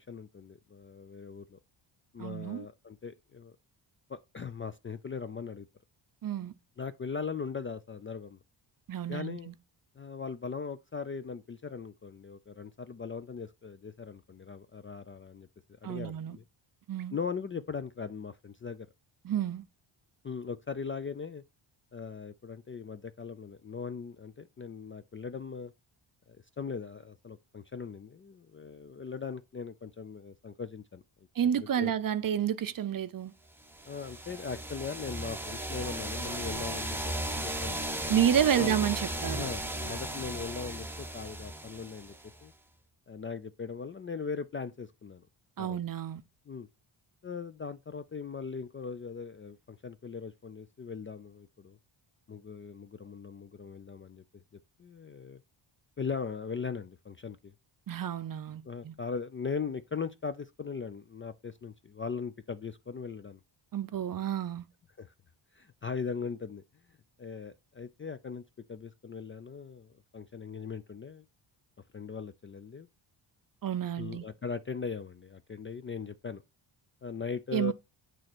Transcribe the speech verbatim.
Function ఉంటుంది మా వేరే ఊర్లో. మా అవును. అంటే ఆహ్, మ మా స్నేహితులే రమ్మని అడుగుతారు. హ్మ్. నాకు వెళ్ళాలని ఉండదు ఆ సందర్భంలో. గానీ అవునండి. ఆహ్, వాళ్ళు బలం ఒకసారి నన్ను పిలిచారనుకోండి, ఒక రెండు సార్లు బలవంతం చేసుకు చేశారనుకోండి, రా రా రా రా అని చెప్పేసి అవునవును. అడిగారనుకోండి, హ్మ్. నో అని కూడా చెప్పడానికి రాదు మా ఫ్రెండ్స్ దగ్గర. హ్మ్. హ్మ్. ఒకసారి ఇలాగనే ఆహ్, ఎప్పుడంటే ఈ మధ్య కాలంలోనే నో అన్ అంటే నేను నాకు వెళ్ళడం ఆహ్, ఇష్టం లేదు. ఆహ్, అసలు ఒక ఫంక్షన్ ఉండింది. వె వెళ్ళడానికి నేను కొంచెం సంకోచించాను. ఎందుకు ఎక్కడికి అలాగా? అంటే ఎందుకిష్టం లేదు? ఆ! అంటే యాక్చువల్‌గా నేను మా ఫ్రెండ్స్‌ని ఏమన్నాను, ముందు వెళ్దామని చెప్పేసి. మీరే వాళ్ళు వెళ్దామని చెప్పారు. ఆ! మొదట నేను వెళ్దామని చెప్తే, కాదు నాకు పనులున్నాయని చెప్పేసి ఆహ్, నాకు చెప్పేయడం వల్ల నేను వేరే ప్లాన్స్ ఏసుకున్నాను ఆ రోజు. అవునా? హ్మ్. ఆహ్, దాని తర్వాత మళ్ళీ ఇంకో రోజు అదే ఫంక్షన్‌కి వెళ్ళే రోజు ఫోన్ చేసి, వెళ్దాము ఇప్పుడు ముగ్గు ముగ్గురం ఉన్నాం, ముగ్గురం వెళ్దాం అని చెప్పేసి చెప్తే వెళ్ళా వెళ్ళానండి ఫంక్షన్‌కి. అవునా? ఆ! ఓకే. కారు నేను ఇక్కడి నుంచి కారు తీసుకొని వెళ్ళాను. నా ప్లేస్ నుంచి. వాళ్ళని పికప్ చేసుకొని వెళ్ళడానికి. అబ్బో! ఆ! ఆ విధంగా ఉంటుంది. ఆహ్, అయితే అక్కడి నుంచి పికప్ చేసుకొని వెళ్ళాను. ఫంక్షన్ ఎంగేజ్‌మెంట్ ఉండే మా ఫ్రెండ్ వాళ్ళ చెల్లెలిది. అవునా హ్మ్. అండి? అక్కడ అటెండ్ అయ్యామండి. అటెండ్ అయ్యి నేను చెప్పాను. ఆహ్, నైట్ ఏమో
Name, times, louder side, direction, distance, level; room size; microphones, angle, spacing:
voice 1, 0.0-1.6 2.1-3.6 4.1-5.7 6.8-8.4 9.1-9.5 10.0-15.5 15.8-16.4 17.1-18.9 20.2-21.4 21.9-25.7 26.3-31.0 31.5-31.9 33.9-37.9 38.6-38.7 39.3-42.2 42.4-42.5 43.1-45.3 45.6-45.8 46.5-46.7 47.2-51.8 52.3-54.4 54.8-55.4 56.0-57.5 58.7-63.4 65.0-65.1 65.5-66.6 67.2-68.4 68.7-71.3 71.9-72.9 74.0-76.4 77.0-77.7, left 5 dB, 30° left, 0.3 m, -39 dB
voice 2, 2.2-2.7 6.2-6.5 8.9-9.5 15.8-16.4 16.9-17.2 19.2-19.6 31.4-33.3 38.1-39.5 45.6-46.2 57.9-58.9 63.7-64.6 73.6-74.2 77.5-77.7, right 9 dB, 45° right, 0.6 m, -30 dB
sound 1, 33.7-42.4, right 1 dB, 5° right, 0.7 m, -36 dB
9.0 x 3.1 x 6.0 m
cardioid pair, 115°, 50 cm